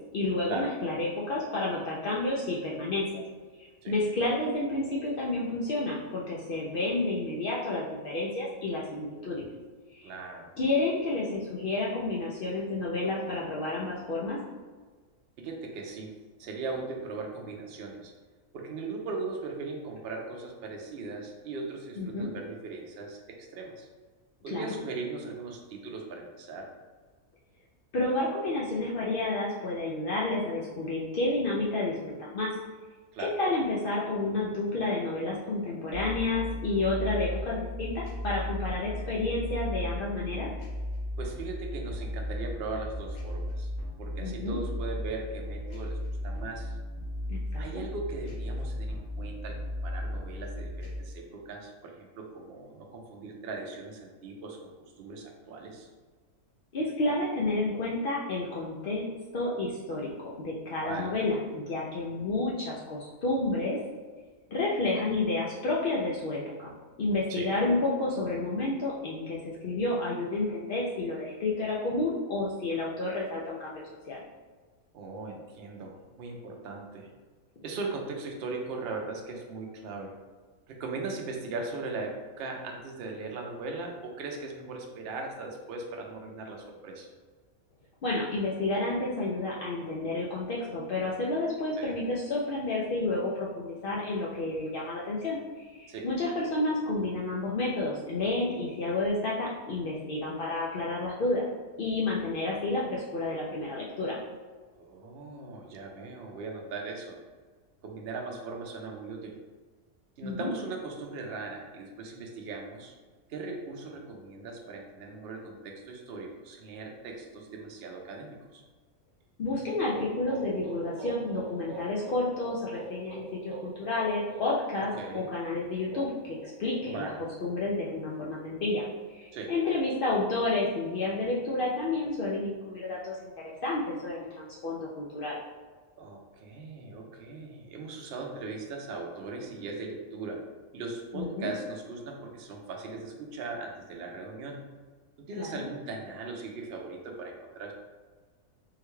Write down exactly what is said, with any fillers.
y luego mezclar épocas para notar cambios y permanencias. Sí. Mezclar desde el principio también funciona porque se ven de inmediato las diferencias y las similitudes. Claro. ¿Quieren que les sugiera combinaciones de novelas para probar ambas formas? Fíjate que sí, sería útil probar combinaciones, porque en el grupo algunos prefieren comparar cosas parecidas y otros disfrutan Ujú. ver diferencias extremas. ¿Podrías Claro. sugerirnos algunos títulos para empezar? Probar combinaciones variadas puede ayudarles a descubrir qué dinámica disfrutan más. ¿Qué Claro. tal empezar con una dupla de novelas contemporáneas y otra de épocas distintas para comparar experiencias de ambas maneras? Pues fíjate que nos encantaría probar las dos formas, porque así Ujú. todos pueden ver qué método les gusta más. ¿Hay Exacto. algo que deberíamos tener en cuenta al comparar novelas de diferentes épocas? Por ejemplo, como no confundir tradiciones antiguas con costumbres actuales. Es clave tener en cuenta el contexto histórico de cada Vale, novela, ya que muchas costumbres reflejan ideas propias de su época. sí. Investigar un poco sobre el momento en que se escribió ayuda a entender si lo descrito era común o si el autor resalta un cambio social. Oh, entiendo. Muy importante. Eso del contexto histórico, la verdad es que es muy clave. ¿Recomiendas investigar sobre la época antes de leer la novela o crees que es mejor esperar hasta después para no arruinar la sorpresa? Bueno, investigar antes ayuda a entender el contexto, pero hacerlo después Ok, permite sorprenderse y luego profundizar en lo que llama la atención. sí. Muchas personas combinan ambos métodos, leen y si algo destaca, investigan para aclarar las dudas y mantener así la frescura de la primera lectura. Oh, ya veo, voy a anotar eso. Combinar ambas formas suena muy útil. Si notamos Ujú. una costumbre rara y después investigamos, ¿qué recursos recomiendas para entender mejor el contexto histórico sin leer textos demasiado académicos? Busquen artículos de divulgación, documentales cortos, reseñas en sitios culturales, Ok, podcasts o canales de YouTube que expliquen las vale, costumbres de una forma sencilla. sí. Entrevista a autores y guías de lectura también suelen incluir datos interesantes sobre el trasfondo cultural. Ok, ok. Hemos usado entrevistas a autores y guías de lectura. Y los podcasts Ujú. nos gustan porque son fáciles de escuchar antes de la reunión. ¿Tú tienes Claro. algún canal o sitio favorito para encontrar?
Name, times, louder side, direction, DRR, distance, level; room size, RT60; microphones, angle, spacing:
voice 1, 0.1-3.1 3.9-9.5 10.0-10.1 10.6-14.4 22.0-22.3 24.5-24.8 27.9-32.5 33.4-40.5 44.2-44.6 47.3-47.8 56.7-59.0 59.3-63.8 64.5-66.7 67.0-74.2 88.0-101.4 101.8-104.2 110.2-110.5 119.4-128.8 129.1-135.4 141.1-141.5 145.4-145.6, left 2 dB, 80° left, -5 dB, 0.4 m, -30 dB
voice 2, 10.0-10.5 15.4-16.1 16.4-18.1 18.5-23.9 24.4-26.7 33.1-33.3 41.2-43.7 44.0-46.8 47.6-55.9 60.8-61.1 67.3-67.5 74.9-77.1 77.6-80.1 80.7-87.1 91.8-92.0 95.9-96.1 104.8-107.2 107.8-109.4 110.2-112.9 113.3-118.6 124.8-125.3 126.8-127.2 129.3-129.5 136.0-140.4 140.7-144.6 145.2-147.7, right 3 dB, 65° right, 1 dB, 0.6 m, -39 dB
sound 1, 35.9-51.0, left 1 dB, 65° left, 1.2 m, -36 dB
sound 2, 119.6-127.3, right 2 dB, 90° right, 1.1 m, -43 dB
3.6 x 2.2 x 3.0 m, 1.4 s
omnidirectional pair, 1.5 m